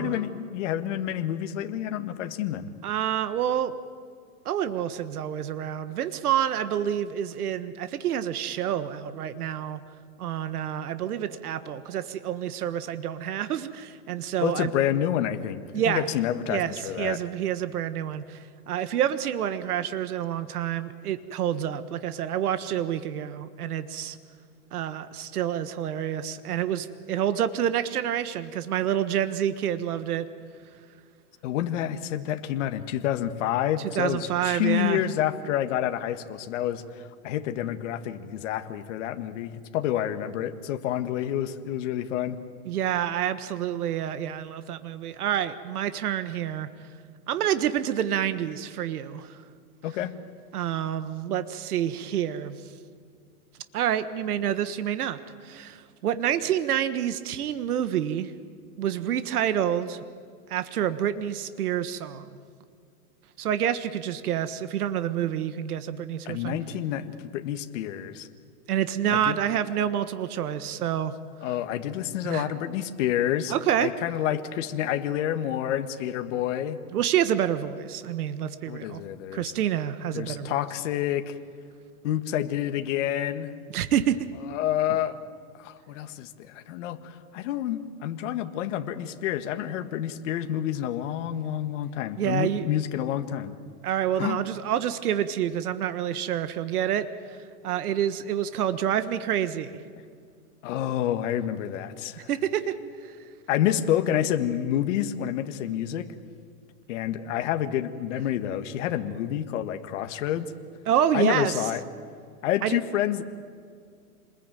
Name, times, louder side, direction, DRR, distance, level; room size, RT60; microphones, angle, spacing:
voice 1, 0.0-2.7 14.4-17.2 31.4-42.4 49.8-50.1 66.2-68.3 69.1-69.4 71.4-76.8 78.7-79.5 80.1-81.4 82.0-83.5 84.5-85.2 85.5-93.6 94.2-94.4 100.6-102.3 103.5-106.1 106.9-110.5 111.1-111.8 112.4-113.2, left 11 dB, 50° left, 8 dB, 1.7 m, -28 dB
voice 2, 2.8-3.7 4.4-9.8 10.2-14.7 15.7-16.1 16.5-24.2 24.7-30.3 33.9-35.0 42.6-46.7 47.3-49.4 50.5-52.6 53.7-58.3 58.8-60.0 60.5-62.3 63.4-66.6 68.7-71.2 72.2-72.5 73.5-73.9 76.9-79.0 79.3-80.6 83.7-84.2 92.2-92.6 93.8-97.4 97.6-99.8 102.3-102.8 103.0-103.1 110.9-111.7 112.6-112.8, right 10 dB, 75° right, 12 dB, 1.5 m, -28 dB
27.5 x 21.0 x 9.2 m, 2.2 s
hypercardioid pair, 145°, 45 cm